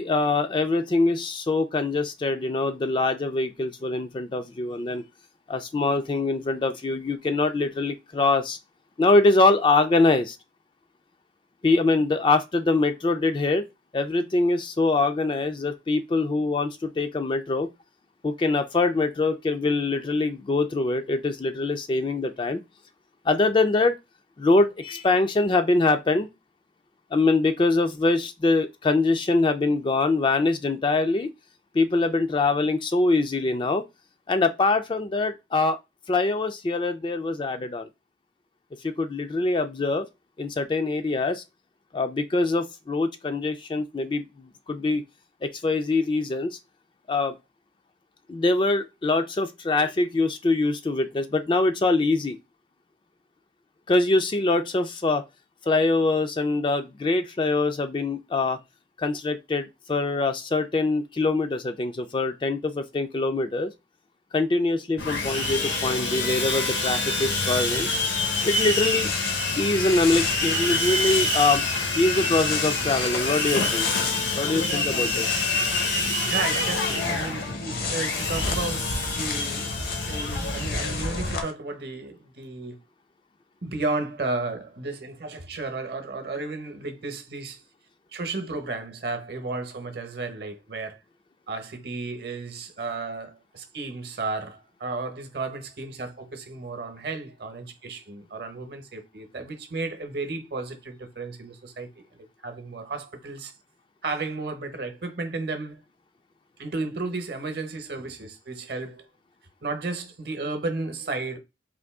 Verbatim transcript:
uh, everything is so congested. You know, the larger vehicles were in front of you, and then a small thing in front of you, you cannot literally cross. Now it is all organized. Pe- I mean, the, after the metro did hit, everything is so organized that people who wants to take a metro, who can afford metro, can, will literally go through it. It is literally saving the time. Other than that, road expansion have been happened. I mean, because of which the congestion have been gone, vanished entirely. People have been traveling so easily now. And apart from that, uh, flyovers here and there was added on. If you could literally observe in certain areas, uh, because of road congestion, maybe could be X Y Z reasons. Uh, there were lots of traffic used to used to witness, but now it's all easy because you see lots of uh, flyovers and uh, great flyovers have been uh, constructed for uh, certain kilometers, I think so, for ten to fifteen kilometers continuously from point A to point B wherever the traffic is flowing. It literally is an, I mean, like, it literally um, is the process of traveling. What do you think? What do you think about this? Yeah, exactly. And uh, if you talk about the, uh, I mean, I mean, if you talk about the the beyond uh, this infrastructure, or, or, or, or even like this these social programs have evolved so much as well, like where uh, city is uh, schemes are uh, or these government schemes are focusing more on health, on education, or on women's safety, that which made a very positive difference in the society, like having more hospitals, having more better equipment in them, and to improve these emergency services, which helped not just the urban side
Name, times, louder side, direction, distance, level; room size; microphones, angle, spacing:
voice 1, 0.0-5.0 5.5-8.6 9.0-10.4 11.6-13.6 13.9-17.7 18.2-22.6 23.3-23.9 24.4-26.3 27.1-31.3 31.7-33.8 34.3-35.8 36.1-37.9 38.8-40.1 40.4-41.4 41.9-45.0 45.4-46.6 47.1-47.4 48.3-52.4 53.9-55.2 55.7-58.6 59.0-63.7 64.3-67.9 68.4-69.1 69.6-71.6 71.9-73.9 74.3-75.2, left 3 dB, 25° left, 0.3 m, -23 dB
Sawing, 65.0-81.4, left 2 dB, 85° left, 1.2 m, -26 dB
sound 1, 68.9-74.6 74.9-81.5, left 5 dB, 55° left, 0.7 m, -35 dB
voice 2, 76.3-79.7 80.1-82.8 83.6-87.6 88.1-91.0 91.5-101.9 102.1-103.5 104.0-105.8 106.6-109.1 109.6-111.4, right 3 dB, 60° right, 0.8 m, -33 dB
3.7 x 2.7 x 3.5 m
head